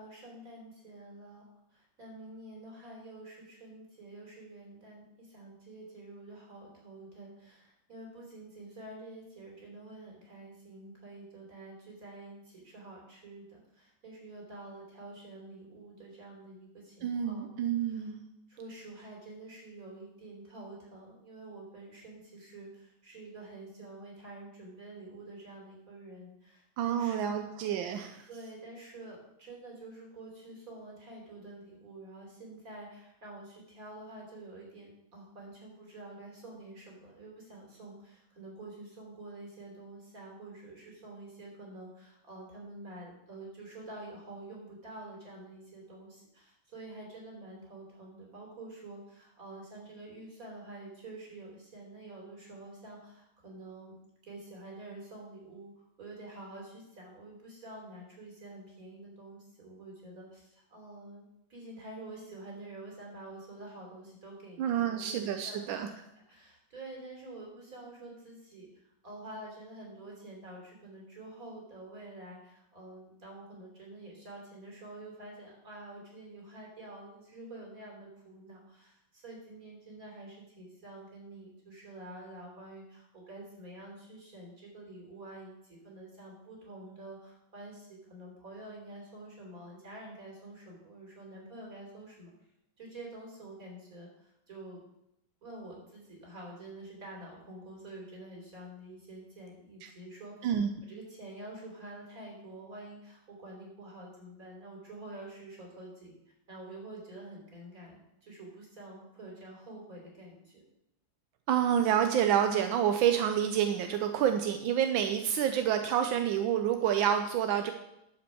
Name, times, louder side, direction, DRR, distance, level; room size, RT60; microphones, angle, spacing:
voice 1, 0.0-1.4 1.7-18.2 18.5-27.5 28.3-53.9 54.2-65.9 66.3-68.7 69.0-92.3 92.8-94.8 95.4-100.5 100.8-106.1 106.5-110.6, right 2 dB, 45° right, -2 dB, 3.7 m, -48 dB
voice 2, 17.0-18.2 26.8-28.3 64.6-65.9 99.8-99.9 100.4-100.7 111.5-117.7, right 9 dB, 85° right, 6 dB, 1.5 m, -28 dB
11.5 x 5.1 x 7.0 m, 0.83 s
omnidirectional pair, 2.1 m